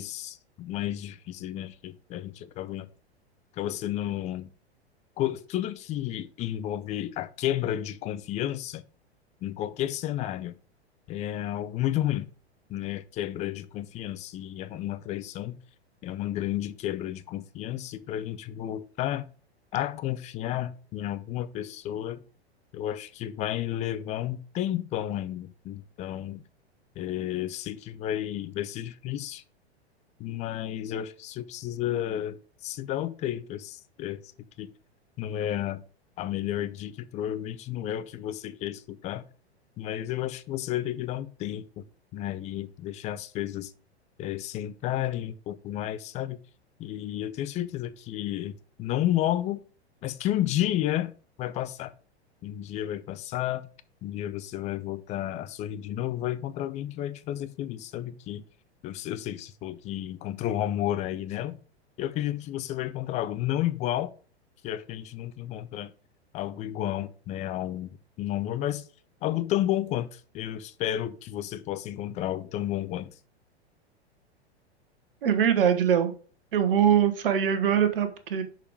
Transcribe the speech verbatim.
mais difíceis, né? Acho que a gente acaba, acaba sendo. co- Tudo que envolve a quebra de confiança, em qualquer cenário, é algo muito ruim, né? Quebra de confiança. E é uma traição é uma grande quebra de confiança. E para a gente voltar a confiar em alguma pessoa, eu acho que vai levar um tempão ainda. Então, é, eu sei que vai, vai ser difícil, mas eu acho que você precisa se dar o tempo. Esse esse aqui não é a, a melhor dica, e provavelmente não é o que você quer escutar, mas eu acho que você vai ter que dar um tempo, né, e deixar as coisas é, sentarem um pouco mais, sabe? E eu tenho certeza que não logo, mas que um dia vai passar. Um dia vai passar, um dia você vai voltar a sorrir de novo, vai encontrar alguém que vai te fazer feliz, sabe? Que eu, sei- eu sei que você falou que encontrou um amor aí nela. Eu acredito que você vai encontrar algo não igual, que eu acho que a gente nunca encontra algo igual, né, a um, um amor, mas algo tão bom quanto. Eu espero que você possa encontrar algo tão bom quanto. É verdade, Léo. Eu vou sair agora, tá? Porque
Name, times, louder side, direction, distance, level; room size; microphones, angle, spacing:
voice 1, 0.0-2.9 3.5-4.5 5.2-8.8 9.4-10.6 11.1-12.3 12.7-15.6 16.0-19.3 19.7-22.2 22.7-26.4 27.0-29.4 30.2-34.2 34.6-34.7 35.2-35.8 36.2-39.2 39.8-41.9 42.1-43.7 44.2-46.4 46.8-49.6 50.0-51.1 51.4-51.9 52.4-53.6 54.0-58.4 58.8-61.6 62.0-64.1 64.6-65.9 66.3-68.9 69.2-73.1, left 12 dB, 20° left, 0.6 m, -32 dB
voice 2, 75.2-76.1 76.5-78.4, right 8 dB, 55° right, 1.4 m, -22 dB
6.5 x 4.9 x 5.0 m
figure-of-eight pair, 95°, 33 cm